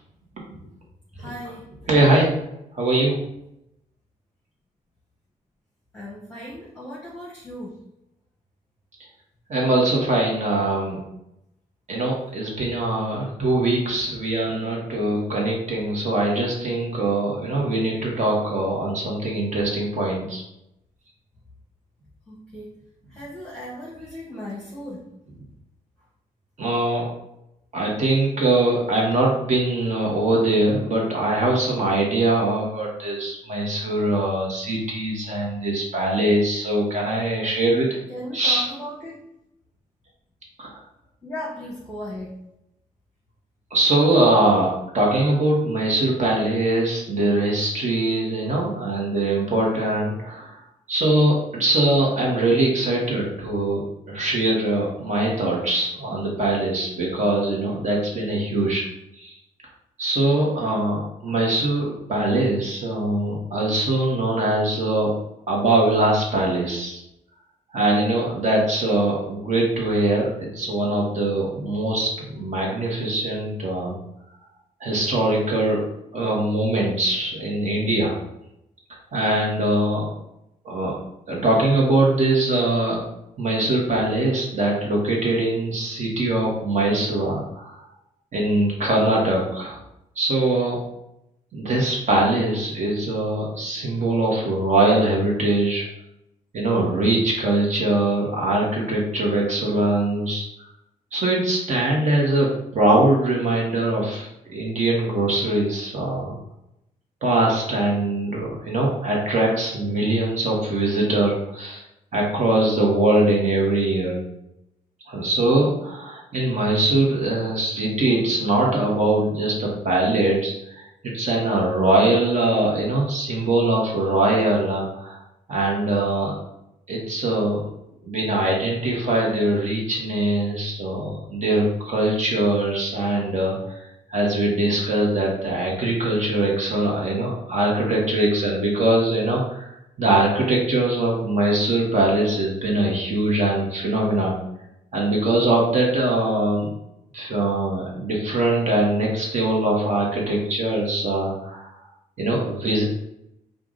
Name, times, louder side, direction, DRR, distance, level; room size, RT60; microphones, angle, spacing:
voice 1, 1.2-1.7 5.9-7.8 22.3-22.7 23.1-25.0 38.1-39.2 41.2-42.3, equal, 10° left, -6 dB, 1.0 m, -36 dB
voice 2, 1.9-2.3 2.7-3.2 9.5-11.0 11.9-20.4 26.6-27.1 27.7-38.0 38.3-38.6 40.6-40.8 43.7-50.6 50.9-58.8 59.1-59.3 60.0-65.1 65.5-67.0 67.7-73.9 74.8-75.8 76.1-78.1 79.1-80.1 80.6-81.0 81.3-83.0 83.4-87.8 88.3-89.8 90.2-90.8 91.5-95.8 96.5-100.7 101.1-106.4 107.2-111.8 112.1-114.2 115.1-120.9 121.1-125.2 125.5-126.3 126.9-127.6 128.0-133.8 134.1-139.7 140.0-144.4 144.9-146.7 147.1-151.7 152.2-152.8, right 2 dB, 50° right, -2 dB, 1.4 m, -22 dB
4.7 x 2.6 x 3.8 m, 0.84 s
wide cardioid pair, 130°, 15 cm